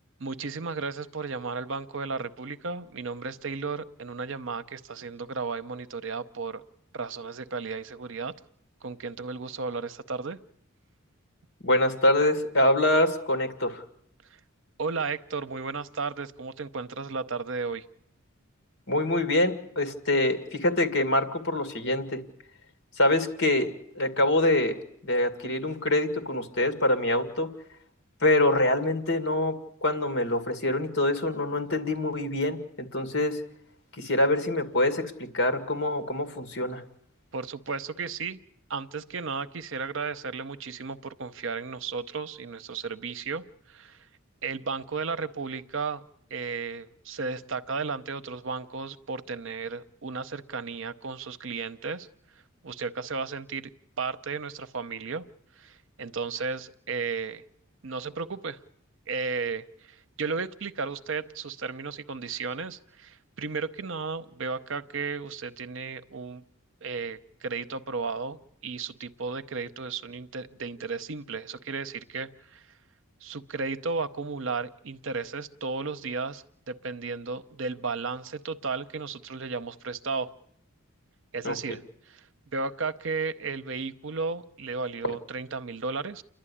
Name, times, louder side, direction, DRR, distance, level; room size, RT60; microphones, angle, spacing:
voice 1, 0.2-6.6 6.9-8.3 8.8-10.4 14.8-17.8 37.3-38.4 38.7-44.1 44.4-46.0 46.3-52.1 52.6-53.7 54.0-55.3 55.6-57.4 57.8-58.6 59.1-66.4 66.8-72.6 73.2-80.3 81.3-81.8 82.1-82.2 82.5-86.2, right 4 dB, 60° right, 11 dB, 0.8 m, -34 dB
voice 2, 11.6-13.8 18.9-22.2 23.0-27.5 28.2-29.6 29.8-33.4 34.0-36.8 81.4-81.6, left 1 dB, 70° left, 7 dB, 2.3 m, -25 dB
29.0 x 12.0 x 10.0 m, 0.74 s
head